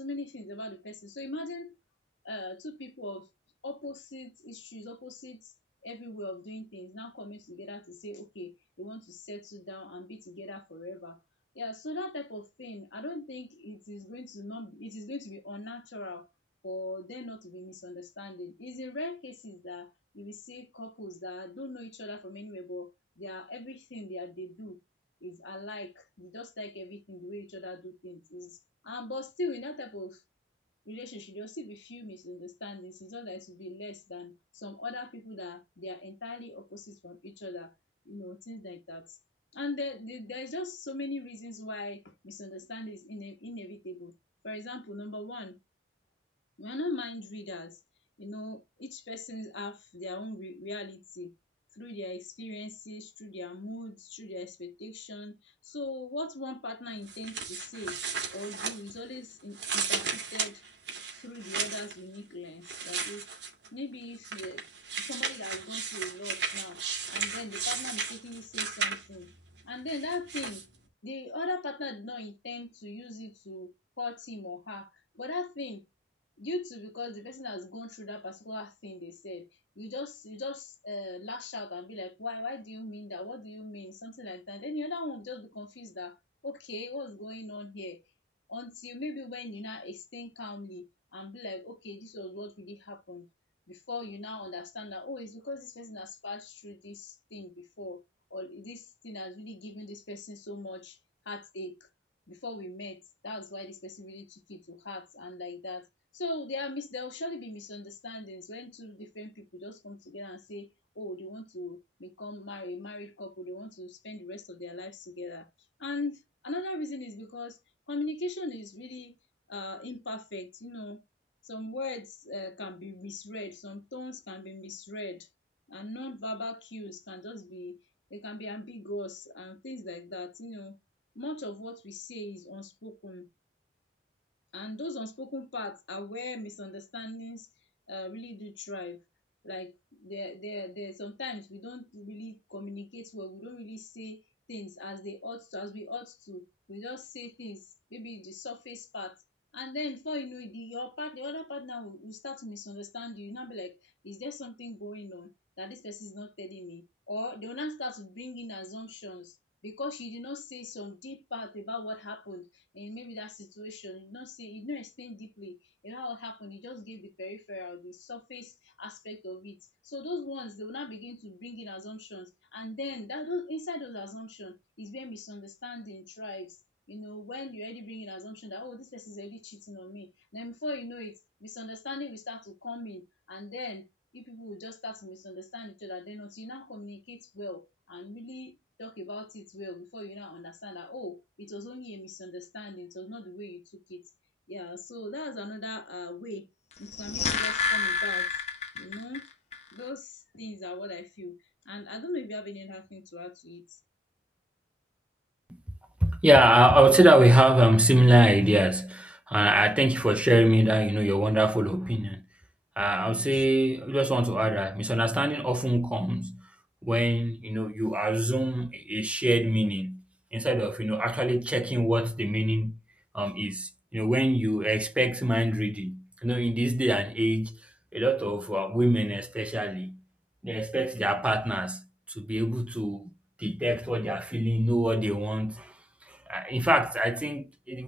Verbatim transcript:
so many things about the person. So imagine uh two people of opposite histories, opposite every way of doing things now coming together to say okay they want to settle down and be together forever. Yeah, so that type of thing, I don't think it is going to not it is going to be unnatural for there not to be misunderstanding. It's in rare cases that you will see couples that don't know each other from anywhere, but they are everything they are they do is alike. They just like everything the way each other do things is um but still in that type of relationship there will still be few misunderstandings. It's just that it will be less than some other people that they are entirely opposite from each other, you know, things like that. And there, there there's just so many reasons why misunderstanding is ine- inevitable. For example, number one, we are not mind readers. You know, each person have their own re- reality through their experiences, through their moods, through their expectation. So what one partner intends to say or do is always in- interpreted through the other's unique lens. That is, maybe if you're somebody that has gone through a lot now, and then the partner mistakenly says something, and then that thing, the other partner did not intend to use it to hurt him or her, but that thing, due to because the person has gone through that particular thing they said, you just you just uh, lash out and be like, why why do you mean that, what do you mean, something like that. Then the other one will just be confused that okay, what's going on here, until maybe when you now explain calmly and be like, okay, this was what really happened, before you now understand that oh, it's because this person has passed through this thing before, or this thing has really given this person so much heartache before we met. That's why this person really took it to heart and like that. So there are mis- there will surely be misunderstandings when two different people just come together and say, oh, they want to become married, married couple, they want to spend the rest of their lives together. And another reason is because communication is really uh imperfect. You know, some words uh, can be misread, some tones can be misread, and non-verbal cues can just be they can be ambiguous and things like that. You know, much of what we say is unspoken, and those unspoken parts are where misunderstandings uh, really do thrive. Like there there there sometimes we don't really communicate well, we don't really say things as they ought to as we ought to. We just say things, maybe the surface part, and then before you know it, the your part the other partner will, will start to misunderstand you. You now be like, is there something going on that this person is not telling me? Or they will now start to bring in assumptions because you did not say some deep part about what happened in maybe that situation. You did not say, you did not explain deeply about what happened. You just gave the peripheral, the surface aspect of it. So those ones, they will now begin to bring in assumptions, and then that those, inside those assumptions is where misunderstanding thrives. You know, when you already bring in assumption that oh, this person is already cheating on me, then before you know it, misunderstanding will start to come in, and then you people will just start to misunderstand each other. Then until you now communicate well and really talk about it well, before you now understand that oh, it was only a misunderstanding, it was not the way you took it. Yeah, so that's another uh way it can really just come about. You know, those things are what I feel, and I don't know if you have any other thing to add to it. Yeah, I, I would say that we have um, similar ideas. And I thank you for sharing me that, you know, your wonderful opinion. Uh, I would say, I just want to add that misunderstanding often comes when, you know, you assume a shared meaning instead of, you know, actually checking what the meaning um is. You know, when you expect mind reading, you know, in this day and age, a lot of uh, women especially, they expect their partners to be able to detect what they are feeling, know what they want. Uh, in fact, I think it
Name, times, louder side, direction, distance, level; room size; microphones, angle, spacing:
voice 1, 0.0-1.8 2.3-3.3 3.6-5.5 5.8-8.5 8.8-11.2 11.6-16.3 16.6-22.9 23.2-24.8 25.2-28.6 28.8-30.2 30.9-37.7 38.1-39.1 39.5-44.1 44.4-45.6 46.6-47.8 48.2-51.3 51.8-55.4 55.6-58.0 58.3-60.6 61.2-63.3 63.7-64.6 65.0-66.8 67.1-69.3 69.6-70.6 71.0-73.7 74.0-75.8 76.4-79.4 79.8-86.2 86.4-88.0 88.5-90.8 91.1-93.3 93.7-98.0 98.3-101.0 101.3-101.8 102.3-105.9 106.1-110.7 111.0-115.5 115.8-117.6 117.9-119.2 119.5-121.0 121.4-125.3 125.7-127.8 128.1-130.8 131.2-133.3 134.5-137.5 137.9-139.0 139.4-144.2 144.5-146.4 146.7-147.6 147.9-149.2 149.5-153.8 154.0-155.3 155.6-159.3 159.6-162.4 162.7-165.5 165.8-169.6 169.8-176.6 176.9-181.1 181.4-183.8 184.1-193.6 193.9-194.0 194.5-196.5 196.8-198.3 198.8-199.2 199.7-201.4 201.7-203.8 213.2-213.3, left 2 dB, 90° left, 1.6 m, -40 dB
sound 1, 57.1-59.2 59.5-61.9 62.6-63.7 64.2-69.3 69.9-70.6, right 5 dB, 70° right, 2.4 m, -35 dB
sound 2, 196.8-199.2 199.5-199.6, left 5 dB, 35° left, 1.3 m, -29 dB
voice 2, 206.0-212.2 212.8-216.4 216.8-220.0 220.3-222.7 223.1-227.6 227.9-230.0 230.4-231.8 232.2-233.1 233.4-235.7 236.3-237.8, right 1 dB, 5° right, 0.6 m, -24 dB
13.5 x 5.3 x 2.3 m
head